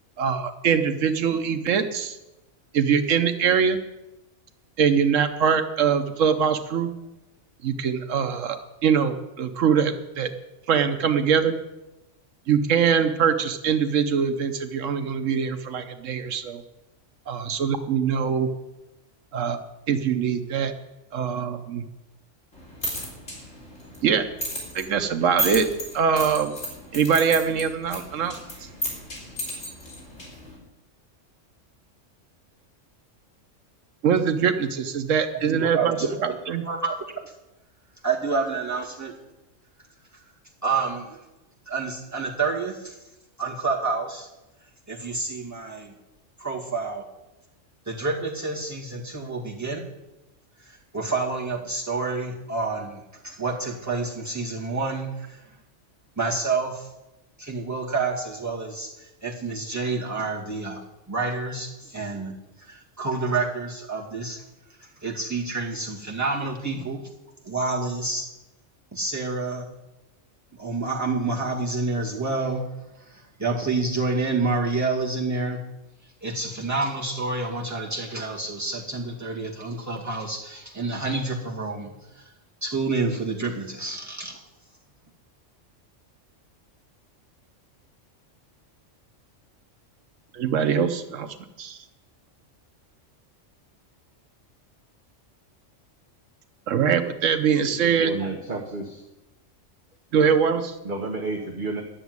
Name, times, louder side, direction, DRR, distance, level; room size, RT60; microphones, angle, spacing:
voice 1, 0.2-2.2 2.7-3.8 4.8-6.9 7.6-10.3 10.7-11.5 12.5-16.6 17.3-18.5 19.3-19.6 19.9-20.7 21.1-21.8 24.0-24.2 24.7-25.7 25.9-26.5 26.9-28.4 34.0-36.0 36.5-36.6 90.3-91.8 96.7-98.1 100.1-100.7, right 7 dB, 80° right, 8 dB, 1.2 m, -23 dB
sound 1, 22.5-30.6, right 1 dB, 90° left, 4.3 m, -34 dB
voice 2, 35.5-36.9 38.0-39.1 40.6-41.2 41.7-43.0 43.4-44.3 44.9-45.9 46.4-47.1 47.9-49.8 50.6-55.4 56.2-56.9 57.4-60.8 61.1-64.4 64.8-67.1 67.4-68.3 68.9-69.7 70.5-72.6 73.1-75.6 76.2-82.3 82.6-84.4, right 3 dB, 15° right, -4 dB, 2.2 m, -28 dB
voice 3, 97.6-99.0 100.8-101.8, right 3 dB, 40° right, 1 dB, 1.3 m, -31 dB
12.0 x 7.1 x 9.5 m, 0.99 s
omnidirectional pair, 1.3 m